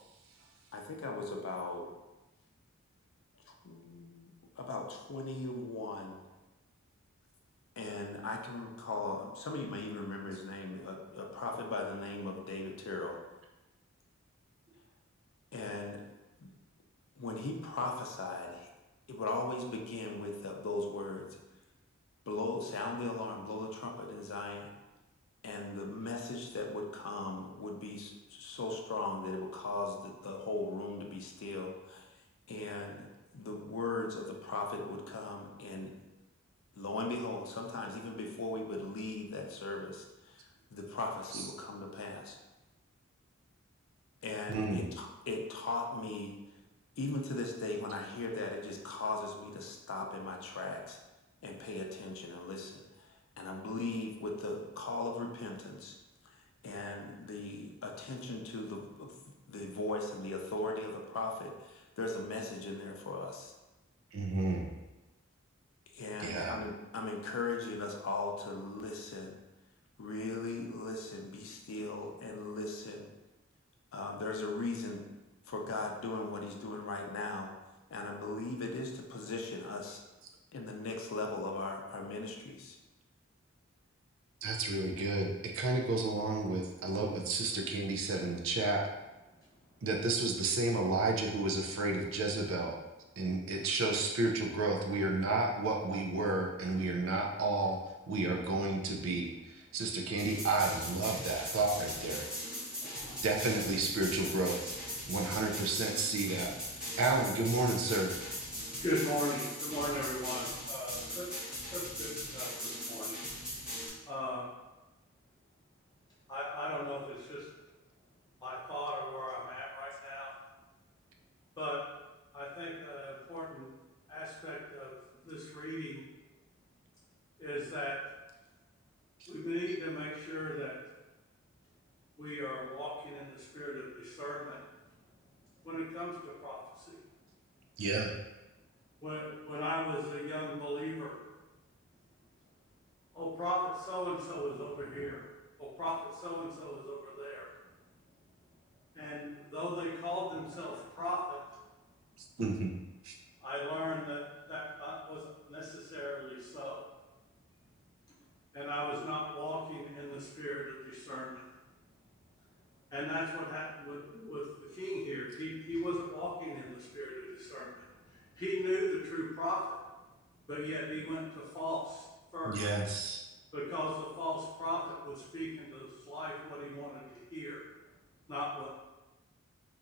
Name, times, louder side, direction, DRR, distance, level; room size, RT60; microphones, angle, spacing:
voice 1, 0.7-1.9 3.5-4.3 4.6-6.2 7.8-13.2 15.5-16.0 16.4-16.5 17.2-18.7 19.1-21.3 22.3-24.7 25.4-32.1 32.5-33.1 33.3-35.9 36.8-40.4 40.7-42.4 44.2-46.3 47.0-51.0 51.4-56.0 56.6-59.1 59.5-63.5 65.9-69.4 70.0-73.1 73.9-75.0 75.5-77.5 77.9-80.0 80.5-82.8, left 3 dB, 75° left, 2 dB, 0.5 m, -39 dB
voice 2, 44.5-44.8 64.1-64.7 66.2-66.6 84.4-88.9 89.8-92.8 93.2-97.8 98.1-102.3 103.2-104.8 105.1-106.5 107.0-108.1 137.8-138.1 152.4-152.7 153.0-153.2 172.4-173.3, right 2 dB, 75° right, 1 dB, 0.5 m, -32 dB
sound 1, 100.2-113.9, equal, 5° right, 0.9 m, -40 dB
voice 3, 102.8-103.2 108.5-111.4 111.6-113.1 114.1-114.4 116.3-117.5 118.4-120.3 121.6-121.8 122.3-123.7 124.1-124.9 125.2-126.0 127.4-128.0 129.3-130.8 132.2-134.6 135.6-136.9 139.0-141.1 143.1-145.2 145.6-147.5 148.9-151.6 153.4-154.2 154.5-156.8 158.5-161.4 162.9-169.8 170.5-172.1 172.3-172.7 173.5-177.6 178.3-178.7, left 1 dB, 20° left, -8 dB, 0.6 m, -38 dB
2.9 x 2.6 x 3.8 m, 1.1 s
head